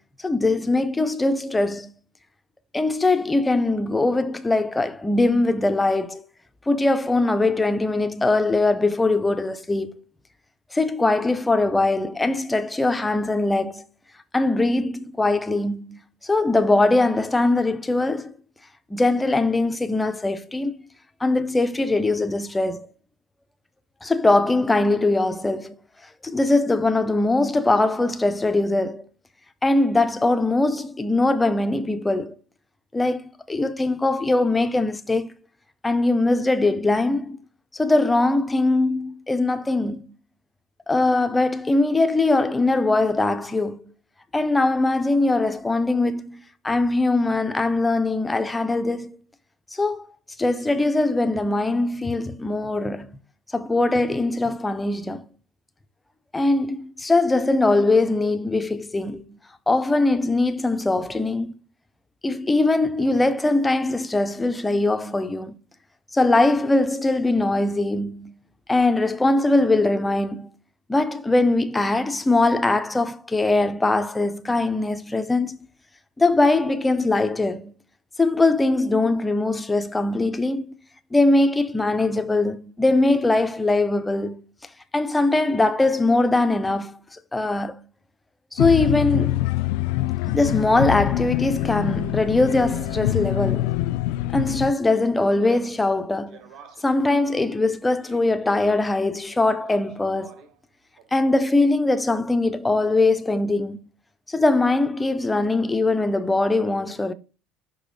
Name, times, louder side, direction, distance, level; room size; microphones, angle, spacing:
voice 1, 0.2-1.9 2.7-6.2 6.7-10.0 10.7-13.9 14.3-18.3 18.9-20.7 21.2-22.9 24.0-25.8 26.2-29.0 29.6-32.3 32.9-35.3 35.8-37.4 37.7-40.0 40.9-43.8 44.3-49.2 49.7-50.1 50.4-53.1 53.5-55.3 56.3-59.4 59.7-61.6 62.2-65.5 66.1-68.4 68.7-70.5 70.9-75.6 76.2-77.7 78.2-80.7 81.1-84.4 84.9-87.9 88.5-89.4 90.3-93.7 94.3-96.4 96.8-100.4 101.1-103.8 104.3-107.1, left 2 dB, 10° left, 0.4 m, -21 dB
sound 1, 88.6-94.7, left 16 dB, 75° left, 0.3 m, -24 dB
Speech, 94.9-97.0 97.8-99.0 99.5-100.6 101.0-101.6, right 6 dB, 45° right, 1.2 m, -49 dB
5.4 x 5.0 x 3.9 m
cardioid pair, 165°, 0 cm